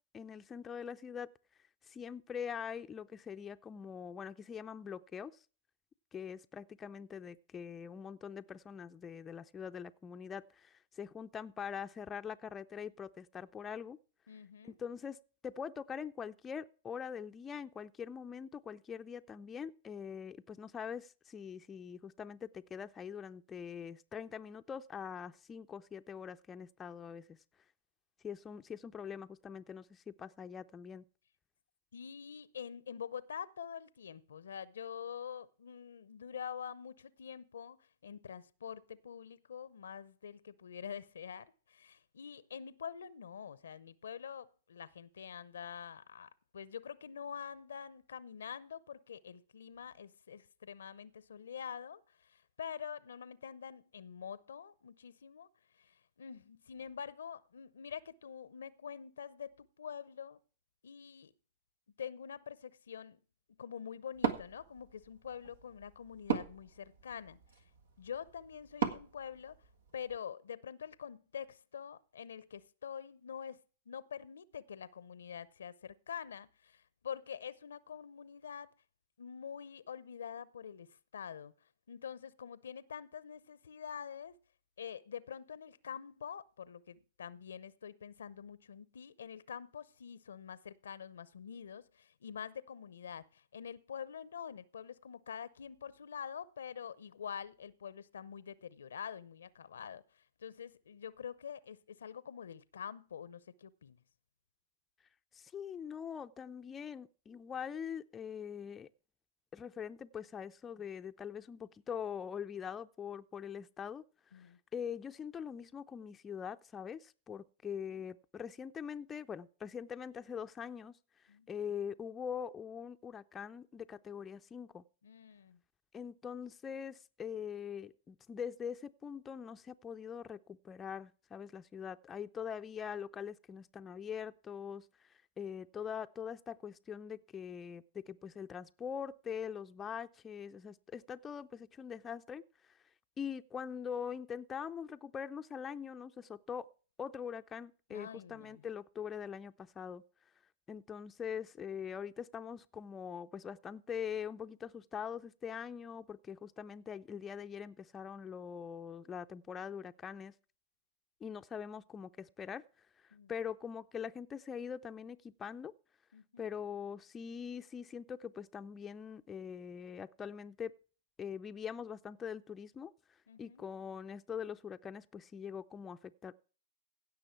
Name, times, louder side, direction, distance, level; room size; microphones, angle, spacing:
voice 1, 0.1-1.3 1.9-5.4 6.1-14.0 14.6-15.2 15.4-27.4 28.2-31.0 105.3-108.9 109.5-114.0 114.3-121.0 121.5-124.8 125.9-142.7 143.2-146.7 147.0-150.0 150.7-160.3 161.2-165.7 166.4-170.7 171.2-172.9 173.4-176.3, left 7 dB, 20° left, 0.5 m, -43 dB
voice 2, 14.3-14.8 31.9-55.5 55.8-60.4 60.8-61.3 62.0-63.2 63.5-67.4 68.0-69.6 69.9-78.7 79.2-80.9 81.1-81.5 81.9-84.3 84.8-104.0 114.3-114.6 117.9-118.0 121.3-121.5 125.0-125.6 147.9-148.7 163.1-163.3 166.1-166.5 173.3-173.6, left 8 dB, 85° left, 0.7 m, -46 dB
Wood, 64.1-70.2, right 7 dB, 75° right, 1.5 m, -40 dB
16.5 x 6.3 x 4.6 m
hypercardioid pair, 120°, 0 cm